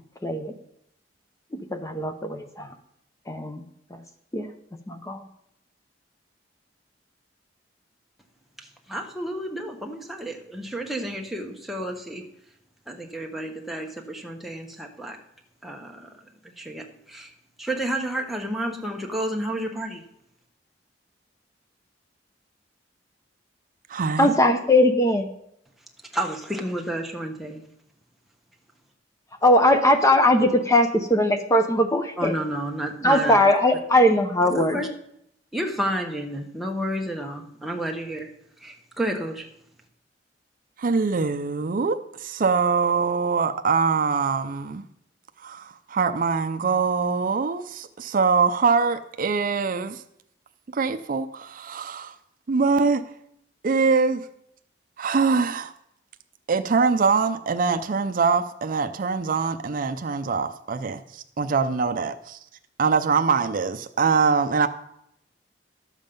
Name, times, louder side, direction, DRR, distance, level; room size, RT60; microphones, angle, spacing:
voice 1, 0.2-0.5 1.7-2.7 3.3-3.6 4.3-4.5 4.9-5.3 24.2-25.3 29.4-32.4 33.0-34.8, left 1 dB, 15° left, 7 dB, 0.7 m, -20 dB
voice 2, 8.6-12.2 12.9-15.2 15.6-16.1 16.4-17.3 17.6-20.0 26.1-27.6 32.2-33.4 34.5-34.9 35.5-38.3 38.6-39.5, right 1 dB, ahead, 1 dB, 1.1 m, -31 dB
voice 3, 23.9-24.3 40.8-44.8 45.4-50.0 50.7-52.1 52.5-53.0 53.6-54.3 55.0-55.7 56.5-62.4 62.8-64.7, right 5 dB, 50° right, 9 dB, 0.5 m, -23 dB
11.5 x 7.4 x 5.3 m, 0.78 s
head